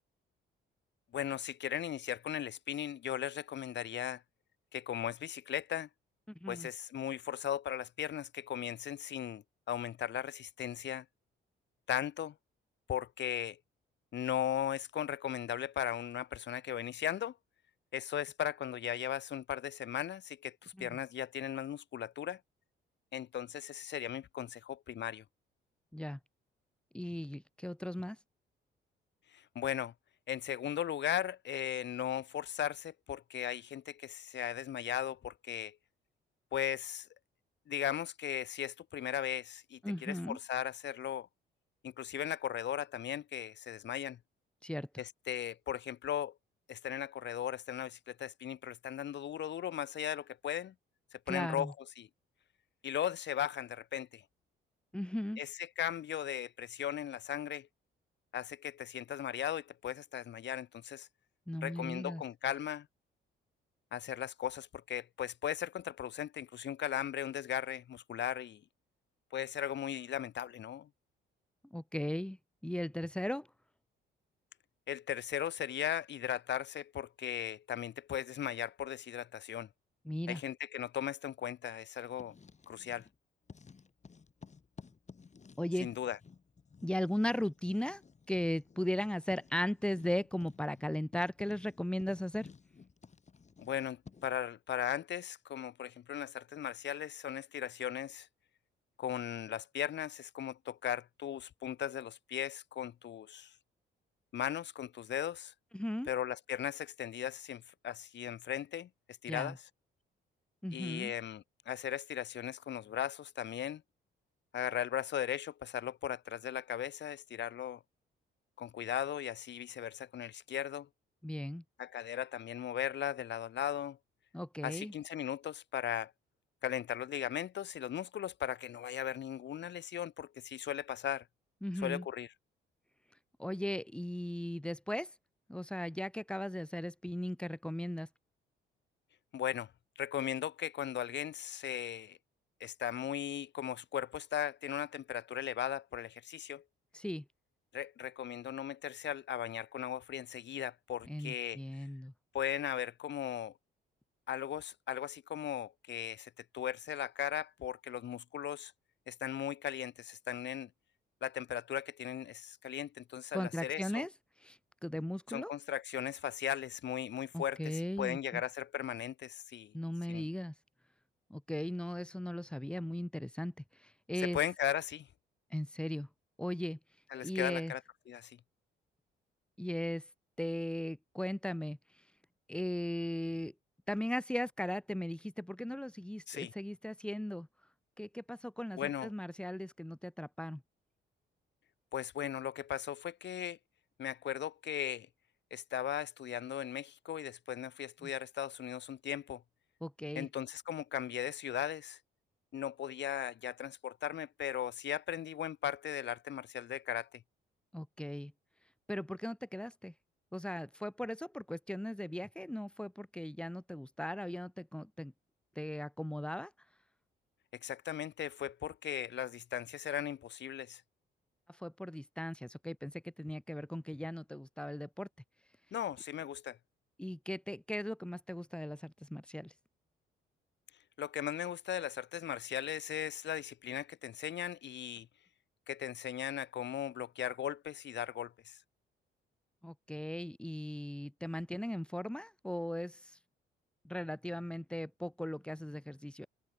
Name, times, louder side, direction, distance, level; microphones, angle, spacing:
voice 1, 1.1-4.2 4.7-5.9 6.5-11.0 11.9-12.3 12.9-13.6 14.1-17.4 17.9-22.4 23.1-25.2 29.3-29.9 30.3-35.8 36.5-37.1 37.7-41.3 41.8-44.2 45.0-46.3 46.7-50.7 51.3-52.1 52.8-54.2 55.4-57.7 58.3-61.1 61.6-62.9 63.9-68.6 69.3-70.9 74.9-79.7 80.3-82.3 82.7-83.1 85.8-86.2 93.6-98.3 99.0-103.5 104.3-105.5 106.1-108.9 109.2-109.6 110.7-113.8 114.5-117.8 118.6-120.9 121.8-124.0 124.6-126.1 126.6-131.2 131.8-132.3 139.3-139.7 140.0-142.2 142.6-146.6 147.7-151.6 152.3-153.5 154.3-158.7 159.1-160.7 161.2-164.1 165.3-169.7 170.1-170.3 174.2-175.1 177.1-177.8 178.1-178.4 186.3-186.5 188.8-189.1 191.9-193.6 194.0-195.1 195.5-199.4 200.1-202.0 202.5-207.2 217.6-220.8 225.7-226.6 231.0-235.1 235.7-238.6, left 10 dB, 65° left, 2.3 m, -37 dB
voice 2, 6.3-6.7 20.8-21.0 25.9-26.2 26.9-28.2 39.8-40.4 44.6-44.9 51.3-51.7 54.9-55.4 61.5-62.2 71.7-72.4 72.6-73.5 80.0-80.4 85.6-85.9 86.8-88.0 88.3-92.5 105.7-106.1 109.3-109.6 110.6-111.1 121.2-121.6 124.3-124.9 131.6-132.1 133.4-135.1 135.5-138.1 146.9-147.2 151.1-152.1 163.3-164.1 164.4-165.5 167.3-168.4 169.7-170.5 171.3-173.5 173.8-174.4 175.5-176.1 176.4-176.8 177.2-177.7 179.6-180.0 180.4-181.8 182.5-183.5 183.9-187.5 188.0-190.6 199.8-200.3 207.7-208.3 208.9-209.9 210.3-215.1 215.5-216.5 221.6-225.1 227.0-229.5 239.6-243.0 243.8-246.3, left 1 dB, 5° left, 3.2 m, -37 dB
Writing, 82.0-83.2 83.5-94.4, left 5 dB, 35° left, 4.3 m, -56 dB
cardioid pair, 90°, 20 cm